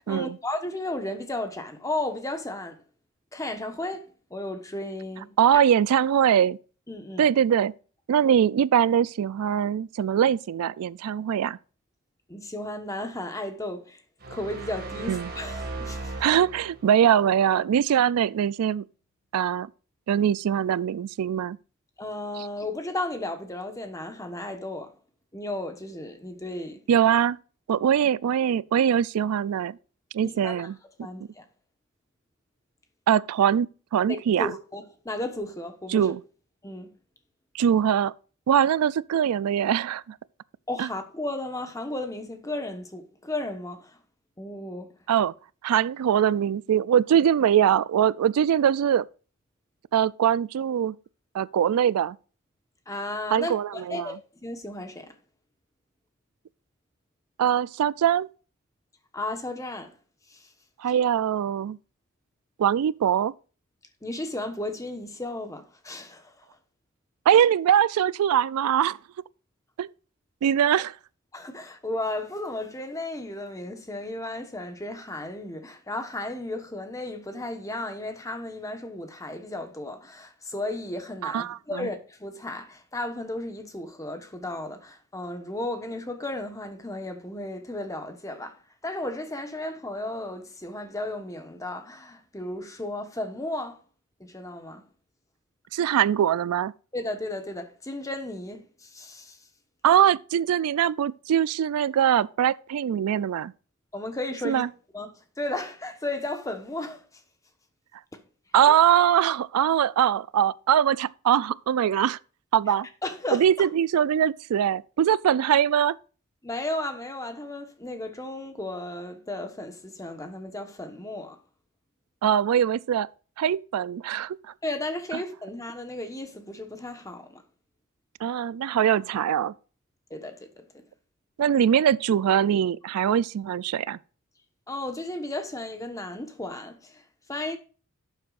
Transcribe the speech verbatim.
嗯，主要就是因为我人比较宅嘛。哦，我比较喜欢看演唱会，我有追。哦，演唱会，嗯嗯，对对对。那你一般都喜欢什么类型的演唱会啊？喜欢南韩爱豆，口味比较低俗。嗯，没有没有，你喜欢哪哪些啊、呃有你喜欢的明星吗？呃，我不知道你了不了解南韩的爱豆啊？你有就是你对有啊，我我也我也我也有喜欢的一些哪个团体啊？呃团团哪个体啊，组合？哪个组合？我不知。组嗯，组合，哇，那都是个人的耶。哦，韩国的吗？韩国的明星个人组个人吗？哦，哦，韩国的明星，我最近没有，我我最近都是呃关注呃国内的，啊，那你韩国的国内的没有。明星喜欢谁啊？呃，肖战，啊，肖战，还有王一博。你是喜欢博君一笑吧？哎呀，你不要说出来嘛！你呢？我不怎么追内娱的明星，一般喜欢追韩娱。然后韩娱和内娱不太一样，因为他们一般是舞台比较多，所以很难啊，个人出彩，大部分都是以组合出道的。嗯，如果我跟你说个人的话，你可能也不会特别了解吧。但是我之前身边朋友有喜欢比较有名的，比如说粉末，你知道吗？是韩国的吗？对的，对的，对的，金珍妮。哦，金正你那不就是那个 Blackpink 里面的吗？我们可以说英是吗？文吗？对的，所以叫粉末。哦哦我哦哦哦，我才哦，Oh my god，好吧，我第一次听说这个词，哎，不是粉黑吗？没有啊，没有啊，他们那个中国的粉丝喜欢管他们叫粉末。哦，我以为是黑粉。对，但是黑粉它的那个意思不是不太好嘛？啊，那好有才哦。对的，对的，对的。那里面的组合你还会喜欢谁啊？哦，我最近比较喜欢一个男团，翻译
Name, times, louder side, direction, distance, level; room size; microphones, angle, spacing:
voice 1, 0.0-2.8 3.3-5.6 6.9-7.3 12.3-14.0 14.3-16.1 22.0-24.9 25.3-26.8 30.2-30.7 31.0-31.4 34.1-36.1 36.6-36.9 40.7-44.0 44.4-44.9 52.9-54.2 54.4-55.2 59.1-60.0 60.3-60.5 64.0-66.5 71.3-93.8 94.2-94.9 96.9-99.4 103.9-104.7 104.9-107.2 108.1-108.2 108.7-108.8 113.0-113.7 116.4-121.4 124.6-127.4 130.1-130.9 134.7-137.6, left 1 dB, 15° left, 1.1 m, -34 dB
voice 2, 5.4-6.6 7.2-7.7 8.1-11.6 15.1-15.3 16.2-18.8 19.3-19.7 20.1-21.6 26.9-27.4 27.7-29.8 30.1-30.7 33.1-34.5 35.9-36.2 37.5-38.1 38.5-40.2 40.8-40.9 45.1-45.3 45.6-49.0 49.9-51.0 51.3-52.2 53.3-54.1 57.4-58.3 60.8-61.8 62.6-63.3 67.3-69.0 69.8-69.9 70.4-70.9 81.2-81.9 95.7-96.7 99.8-103.5 104.4-104.7 108.5-112.2 112.5-112.9 113.3-116.0 122.2-123.1 123.4-124.4 128.2-129.5 131.4-134.0, right 9 dB, 85° right, 0.3 m, -22 dB
sound 1, 14.2-17.0, right 2 dB, 45° right, 1.9 m, -37 dB
11.5 x 8.0 x 2.5 m
head